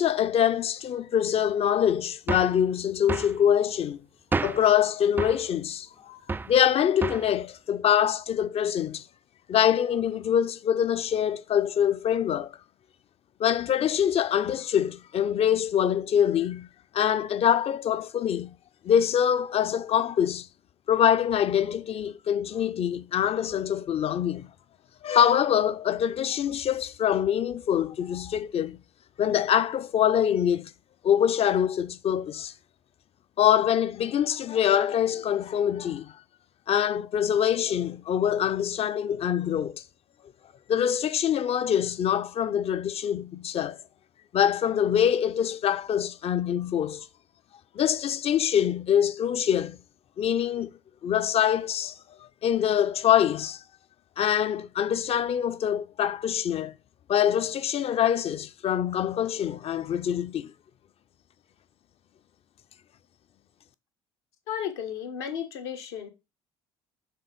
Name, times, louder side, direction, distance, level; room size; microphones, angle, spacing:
voice 1, 0.0-4.0 4.4-6.2 6.5-9.0 9.5-12.6 13.4-16.7 16.9-18.6 18.8-20.5 20.9-24.5 25.0-28.8 29.2-30.7 31.0-32.5 33.4-36.1 36.7-39.8 40.7-43.8 44.3-47.1 47.7-49.8 50.2-50.7 51.0-52.0 52.4-53.6 54.2-56.7 57.1-60.5, left 9 dB, 45° left, 0.6 m, -24 dB
sound 1, 2.3-2.6 3.1-3.4 4.3-4.7 5.2-5.5 6.3-6.6 7.0-7.3, right 3 dB, 15° right, 0.3 m, -30 dB
voice 2, 64.5-66.1, left 8 dB, 75° left, 1.4 m, -34 dB
6.6 x 3.6 x 5.1 m
hypercardioid pair, 55°, 14 cm